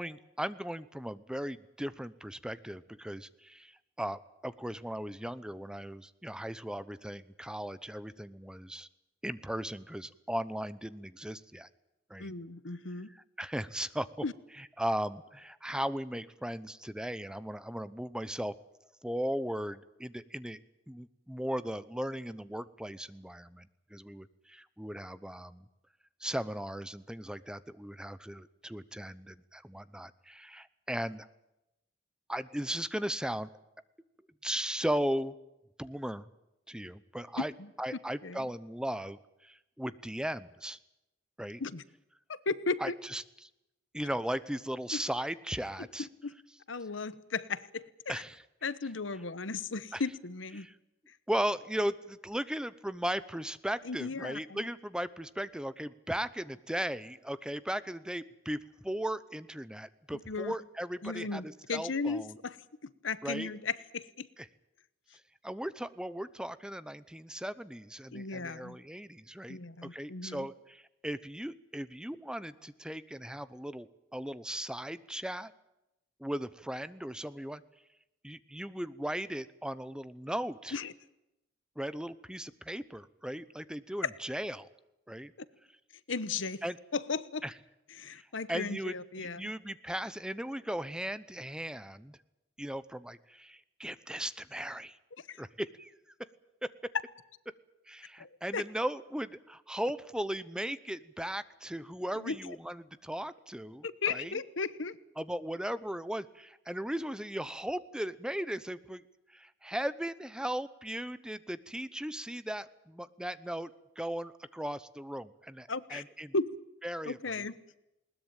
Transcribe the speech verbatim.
going I'm going from a very different perspective because, uh, of course, when I was younger, when I was, you know, high school, everything, college, everything was in person 'cause online didn't exist yet, right? Mm, mhm. And so, um, how we make friends today and I'm gonna I'm gonna move myself forward into into m more the learning in the workplace environment, because we would we would have, um, seminars and things like that that we would have to to attend and and whatnot. And I this is gonna sound, so boomer to you, but I I I Okay. fell in love with DMs, right? I just you know, like these little side chats. I love that. That's adorable, honestly, to me. Well, you know, th look at it from my perspective, Yeah. right? Look at it from my perspective, okay, back in the day, okay, back in the day before internet, You were before everybody had a using cell phone, pigeons, like, back in right? your day. And we're talk well, we're talking the nineteen seventies and the and the Yeah. early eighties, right? Yeah, Okay, so mhm. if you if you wanted to take and have a little a little side chat with a friend or somebody you want, you you would write it on a little note, right? A little piece of paper, right? Like they do in jail, right? In jail. And Like you're and in you would jail, y yeah. you would be passing and it would go hand to hand, you know, from like, "Give this to Mary," right? And the note would hopefully make it back to whoever you wanted to talk to, right? About whatever it was, and the reason was that you hope that it made it, so for heaven help you, did the teacher see that m that note going across the room, and that Oh and invariably Okay.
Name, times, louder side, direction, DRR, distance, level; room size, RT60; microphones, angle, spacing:
voice 1, 0.0-3.7 4.0-8.9 9.2-11.7 12.1-12.3 13.1-14.1 14.6-18.5 19.0-20.6 20.9-25.7 26.2-31.3 32.3-33.5 34.4-35.3 35.8-36.3 36.7-37.5 37.8-40.8 41.4-41.6 42.8-43.5 43.9-46.1 48.1-48.4 49.9-50.0 50.6-50.7 51.3-62.4 63.2-63.5 65.4-75.5 76.2-77.6 78.2-80.8 81.8-84.7 85.1-85.3 86.6-86.8 87.4-87.5 88.1-92.2 92.6-95.0 95.4-95.9 97.9-104.3 105.2-109.0 109.3-113.7 114.0-116.3 116.8-117.5, equal, 5° right, 15 dB, 0.8 m, -37 dB
voice 2, 12.2-13.1 14.2-14.3 37.4-37.7 38.2-38.5 41.6-41.8 42.3-42.9 44.9-45.0 45.8-46.3 46.7-48.2 48.6-50.7 53.8-54.7 60.3-60.5 61.0-62.6 62.8-64.3 68.1-68.8 69.5-70.5 80.7-80.9 84.0-84.1 86.1-86.6 86.9-87.4 87.9-89.5 95.3-95.4 98.2-98.6 102.2-102.5 103.8-105.0 115.7-116.0 116.3-116.6 117.0-117.6, left 4 dB, 85° left, 16 dB, 1.1 m, -36 dB
21.0 x 19.5 x 9.0 m, 0.88 s
head